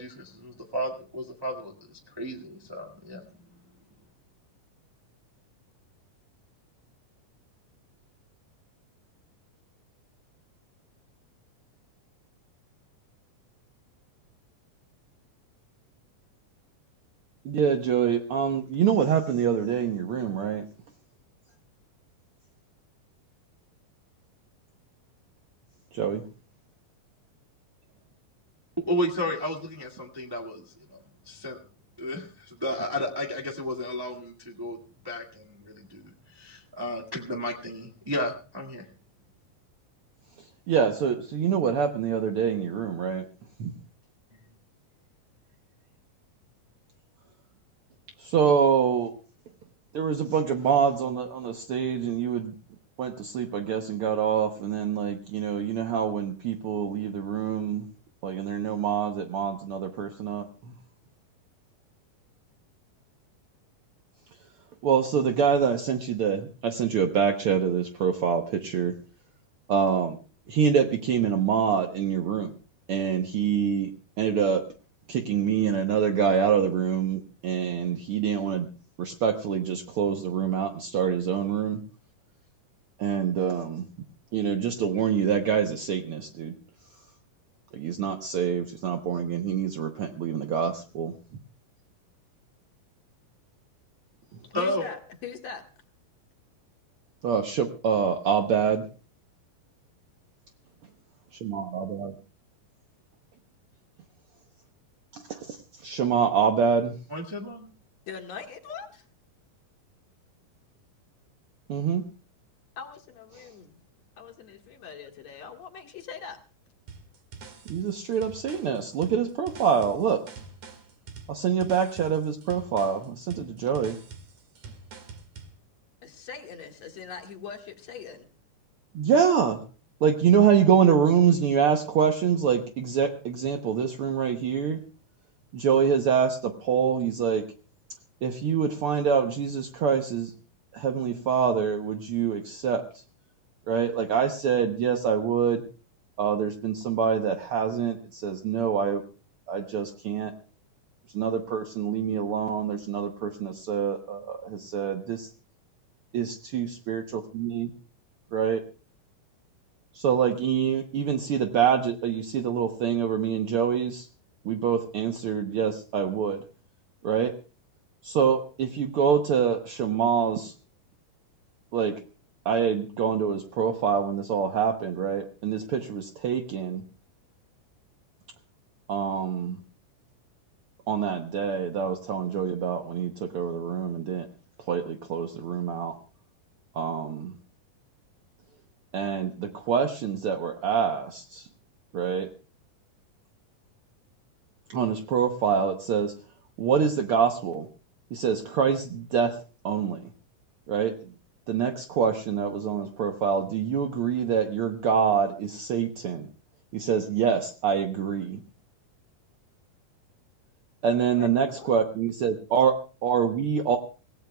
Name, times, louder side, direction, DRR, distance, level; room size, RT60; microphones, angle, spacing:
voice 1, 0.0-3.2 28.9-31.6 32.0-34.8 35.0-38.9 94.5-94.9 107.1-107.7, equal, 15° right, -2 dB, 1.0 m, -33 dB
voice 2, 17.4-20.7 25.9-26.2 40.7-43.3 43.6-43.7 48.2-49.1 49.9-52.5 53.0-57.9 58.2-60.7 64.8-69.0 69.7-70.2 70.5-72.5 72.9-73.9 74.2-74.6 75.1-78.7 79.0-81.8 83.0-83.9 84.3-86.5 87.7-91.1 97.2-98.9 101.3-102.1 105.1-105.6 105.8-107.0 111.7-112.0 117.7-120.2 121.3-124.0 128.9-129.6 130.0-134.8 135.5-137.5 138.2-140.3 140.7-142.8 143.7-145.6 146.2-149.0 149.5-150.3 151.1-155.3 156.1-157.7 158.3-158.6 159.9-164.1 164.4-166.4 167.0-167.3 168.0-170.5 171.7-172.0 172.4-176.8 178.9-179.6 180.9-184.3 184.7-185.9 186.7-187.4 188.9-191.5 191.9-192.3 194.7-196.1 196.6-197.7 198.1-199.4 199.6-200.1 200.7-201.1 201.5-206.3 206.7-208.4 210.8-213.8, right 7 dB, 80° right, 5 dB, 1.2 m, -25 dB
voice 3, 94.5-95.6 108.1-109.1 112.8-113.8 114.2-116.4 126.0-128.3 211.1-211.8, left 6 dB, 55° left, 3 dB, 2.6 m, -41 dB
sound 1, 116.9-125.6, right 4 dB, 60° right, 3.2 m, -45 dB
25.5 x 17.0 x 2.3 m, 0.35 s
omnidirectional pair, 3.8 m